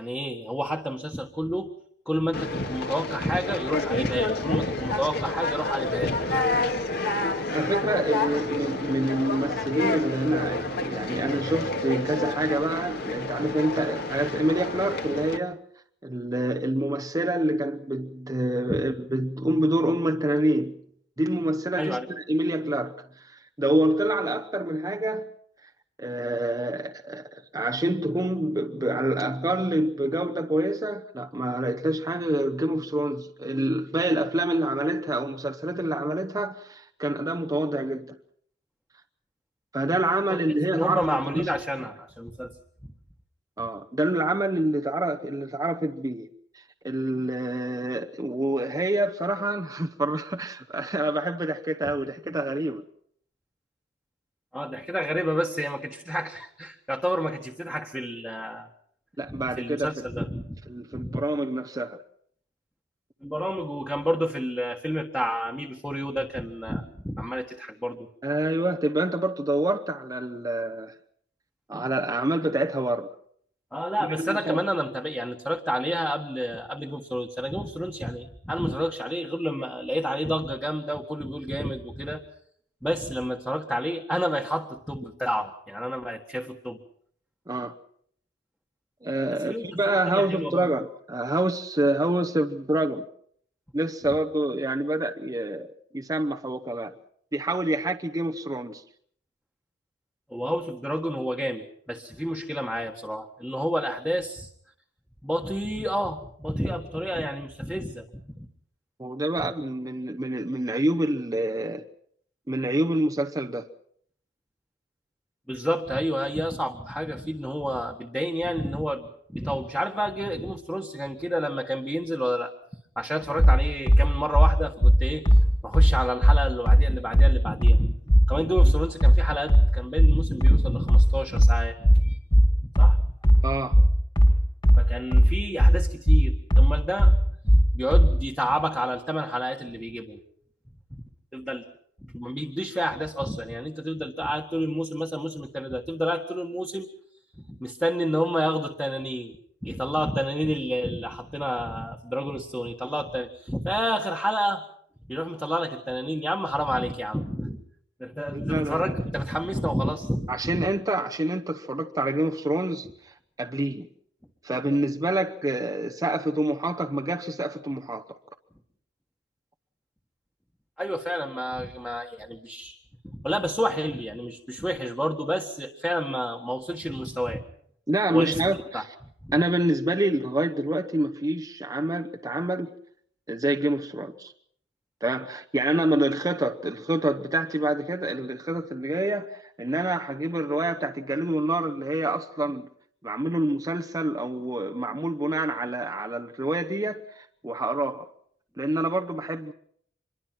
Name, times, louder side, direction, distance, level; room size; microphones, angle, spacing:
voice 1, 0.0-1.7 2.0-6.2 6.7-6.8 18.7-18.8 21.8-22.1 40.3-40.4 40.7-42.5 54.5-58.7 59.3-60.6 60.9-61.2 63.2-68.1 73.7-82.2 82.8-86.8 89.3-90.7 100.3-104.5 105.2-108.5 115.5-122.5 123.0-125.3 125.6-127.9 128.3-132.2 132.6-133.0 134.8-137.1 137.5-140.2 141.3-141.6 142.0-146.9 147.4-149.4 149.6-154.6 155.1-157.6 158.0-160.7 170.8-172.8 173.0-177.4 178.1-178.8 179.2-179.4, equal, 5° left, 1.6 m, -30 dB
Conversation, 2.3-15.4, left 2 dB, 60° left, 2.1 m, -29 dB
voice 2, 7.5-15.6 16.0-20.8 21.2-25.3 26.0-38.2 39.7-41.5 43.6-46.3 46.5-52.8 59.2-60.0 60.7-62.0 68.2-70.9 71.7-73.1 74.2-74.6 87.5-87.7 89.0-93.1 93.7-95.7 95.9-96.9 97.3-98.8 109.0-111.8 112.5-113.7 128.6-128.7 133.4-133.8 158.3-158.9 160.3-163.9 164.4-168.0 177.9-178.9 179.3-182.7 183.3-184.3 185.0-192.7 193.0-198.1 198.6-199.5, right 1 dB, 20° right, 0.9 m, -27 dB
sound 1, 123.4-138.2, equal, 25° left, 2.6 m, -17 dB
25.5 x 22.5 x 6.1 m
head